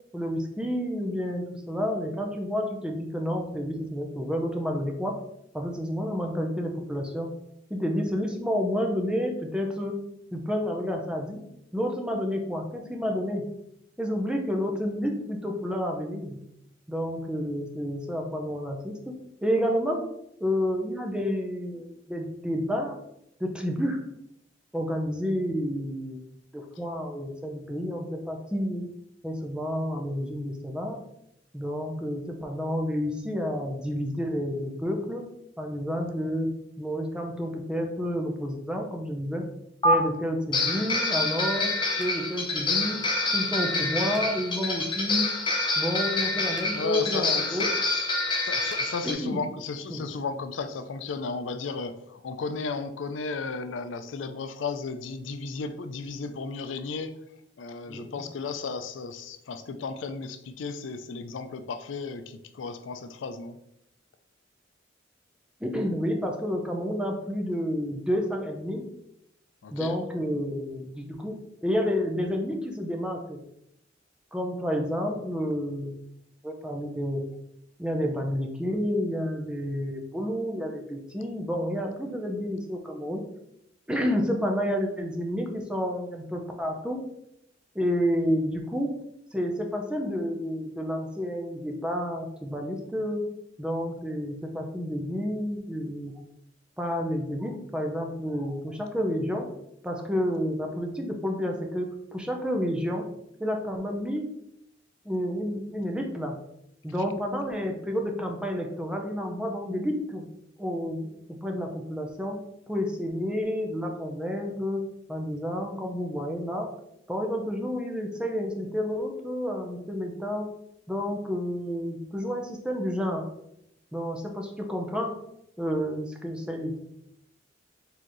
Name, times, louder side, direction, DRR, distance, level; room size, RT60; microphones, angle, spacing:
voice 1, 0.1-5.2 5.5-7.3 7.7-10.0 10.3-11.4 11.7-13.5 14.0-16.4 16.9-20.1 20.4-23.0 23.4-24.0 24.7-26.3 26.5-28.9 29.2-31.0 31.5-35.2 35.6-39.5 39.8-41.7 42.0-43.0 43.3-45.3 45.8-47.7 49.0-49.4 49.9-50.1 57.9-58.2 65.6-68.9 69.7-73.4 74.3-75.9 76.4-77.2 77.8-83.2 83.9-87.0 87.7-89.0 89.3-93.2 93.6-96.1 96.8-99.5 99.8-103.1 103.4-104.3 105.0-106.4 106.8-110.3 110.6-112.4 112.7-116.7 117.1-120.5 120.9-123.3 123.9-125.1 125.6-126.8, equal, 5° right, 2 dB, 0.6 m, -30 dB
sound 1, 39.8-40.0 40.5-49.1, left 2 dB, 25° left, 0.9 m, -27 dB
voice 2, 46.7-48.0 48.4-57.1 57.6-63.6 69.6-70.0, left 4 dB, 85° left, 9 dB, 0.4 m, -34 dB
4.9 x 3.6 x 3.0 m, 0.77 s
head